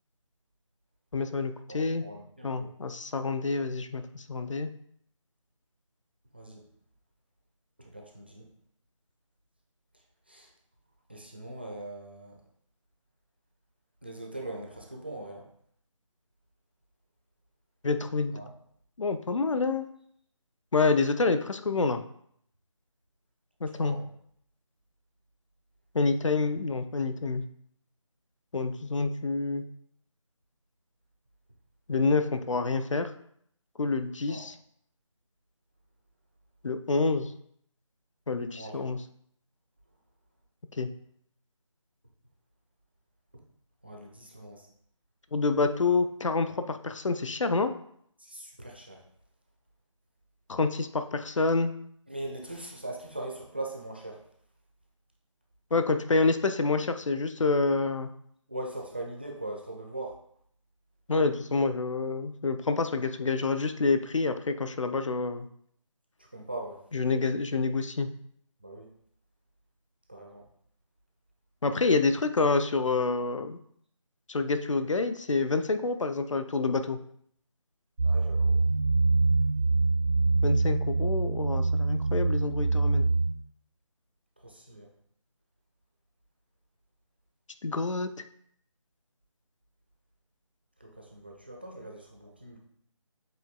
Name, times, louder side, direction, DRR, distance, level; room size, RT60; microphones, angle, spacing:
voice 1, 1.1-2.0 2.4-4.7 17.8-18.3 19.0-19.9 20.7-22.0 23.6-24.0 25.9-27.4 28.5-29.6 31.9-33.1 33.8-34.5 36.6-37.3 38.3-39.0 40.8-40.9 45.3-47.7 50.5-51.7 55.7-58.1 61.1-65.5 66.9-68.1 71.6-73.6 74.3-77.0 80.4-83.1 87.6-88.1, left 3 dB, 65° left, 9 dB, 0.4 m, -27 dB
voice 2, 1.7-2.7 6.3-6.6 7.8-8.5 10.3-10.5 11.1-12.4 14.0-15.5 18.3-18.4 23.7-24.0 34.3-34.4 38.5-38.9 43.8-44.7 48.2-49.0 52.1-54.2 58.5-60.2 66.3-66.8 68.6-68.9 70.1-70.4 78.0-78.7 84.4-84.9 90.8-92.6, right 2 dB, 20° right, -1 dB, 0.4 m, -41 dB
sound 1, 78.0-83.3, right 3 dB, 75° right, 0.5 m, -25 dB
7.6 x 3.0 x 2.3 m, 0.67 s
figure-of-eight pair, 160°, 17 cm